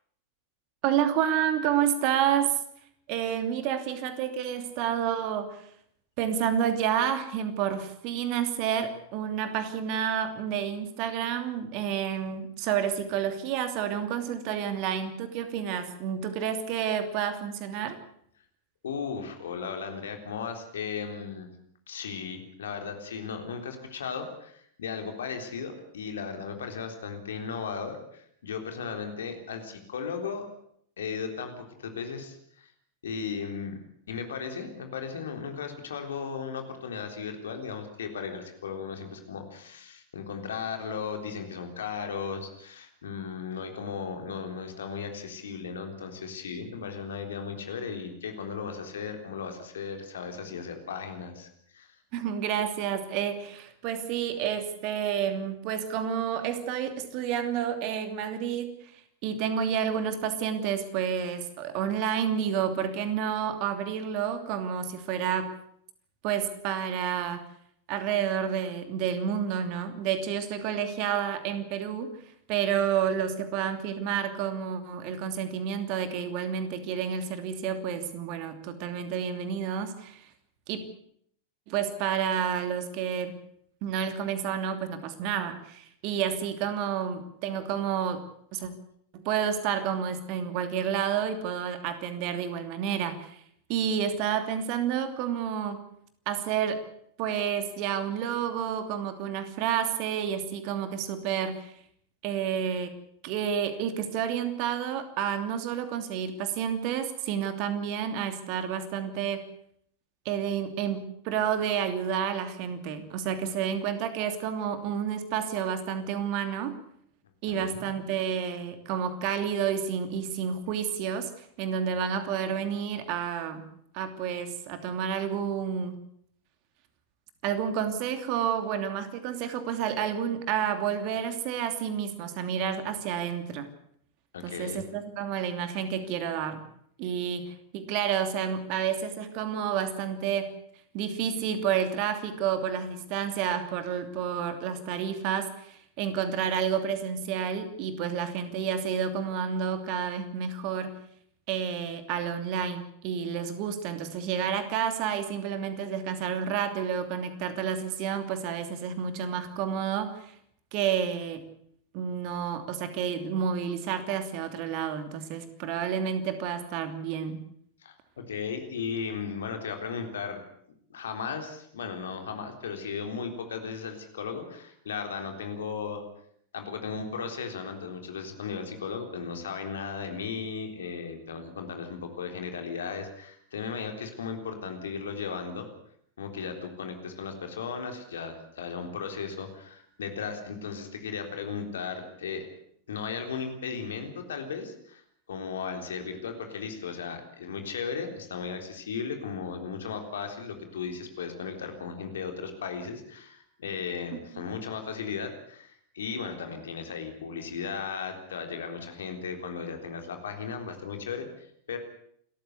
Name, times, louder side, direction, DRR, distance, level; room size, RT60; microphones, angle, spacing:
voice 1, 0.8-2.6 3.1-5.7 6.2-18.0 52.1-58.7 59.2-65.5 66.2-67.4 67.9-72.2 72.5-80.3 80.7-80.8 81.7-83.4 83.8-88.2 88.5-88.7 89.1-93.4 93.7-95.8 96.3-96.9 97.2-101.7 102.2-103.0 103.2-109.5 110.2-116.8 117.4-123.6 123.9-126.0 127.4-133.7 134.4-136.6 137.0-140.5 140.9-150.9 151.5-160.3 160.7-161.5 161.9-167.4 204.3-204.4, right 8 dB, 45° right, 9 dB, 2.9 m, -30 dB
voice 2, 18.8-21.5 21.9-30.5 31.0-32.7 33.0-33.8 34.1-52.0 117.5-117.9 134.3-134.8 167.8-170.4 170.9-176.0 176.5-185.7 186.2-192.4 192.9-195.0 195.3-211.8, left 6 dB, 65° left, 5 dB, 3.8 m, -36 dB
28.5 x 14.0 x 8.3 m, 0.68 s
figure-of-eight pair, 90°, 0 cm